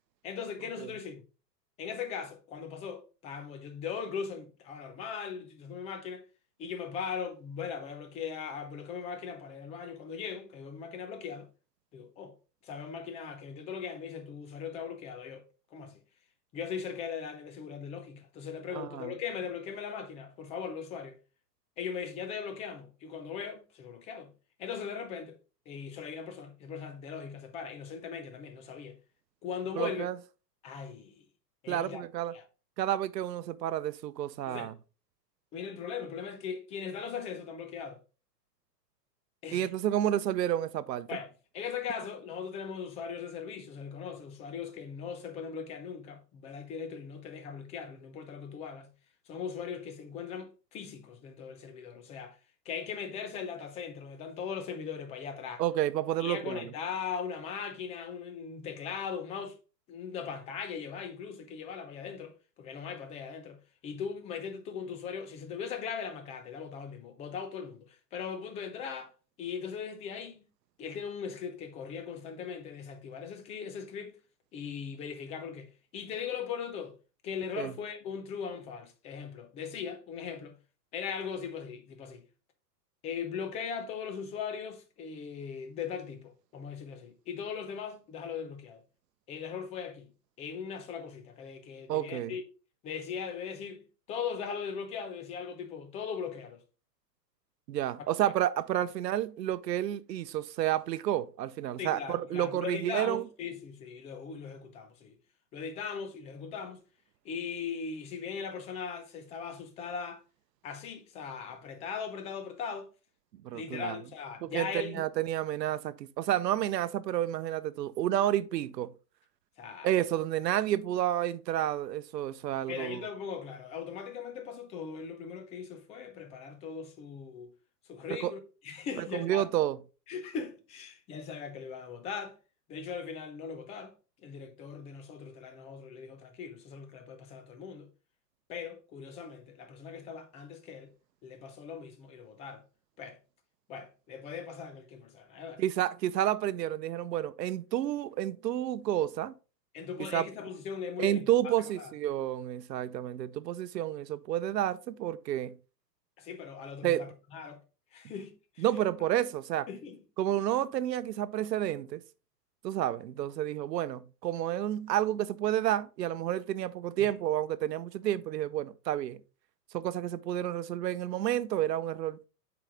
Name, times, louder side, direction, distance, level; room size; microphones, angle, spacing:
voice 1, 0.2-1.2 1.8-6.2 6.6-11.5 11.9-12.4 12.6-15.4 15.7-16.0 16.5-21.2 21.8-24.3 24.6-25.4 25.7-29.0 29.4-30.1 30.6-31.2 31.6-32.0 32.3-32.4 34.5-34.7 35.5-38.0 39.4-39.7 41.1-41.3 41.5-48.9 49.3-52.4 52.7-55.6 56.2-59.5 59.9-69.1 69.4-70.5 70.8-74.2 74.5-76.9 77.2-80.6 80.9-82.2 83.0-88.8 89.3-90.1 90.4-92.4 92.8-96.6 98.2-98.3 101.8-105.2 105.5-106.8 107.2-110.2 110.6-112.9 113.5-115.0 119.6-119.9 122.7-127.5 127.9-128.4 128.6-129.4 130.1-132.3 132.7-133.9 134.2-137.9 138.5-140.9 141.2-142.6 143.0-143.2 143.7-145.6 149.7-151.9 156.2-157.6 157.9-158.6 159.7-160.0 167.0-167.1, left 6 dB, 15° left, 0.5 m, -39 dB
voice 2, 18.7-19.1 29.7-30.2 31.7-32.3 32.8-34.7 39.5-41.1 55.6-56.7 77.6-77.7 91.9-92.3 97.7-103.2 113.4-114.0 114.4-118.9 119.8-123.0 128.2-128.3 129.0-129.8 145.6-149.3 150.1-150.2 151.0-155.6 156.8-157.1 158.6-159.7 160.2-162.0 162.6-169.2 169.7-172.2, right 12 dB, 75° right, 0.8 m, -30 dB
7.4 x 4.9 x 3.4 m
hypercardioid pair, 135°, 50 cm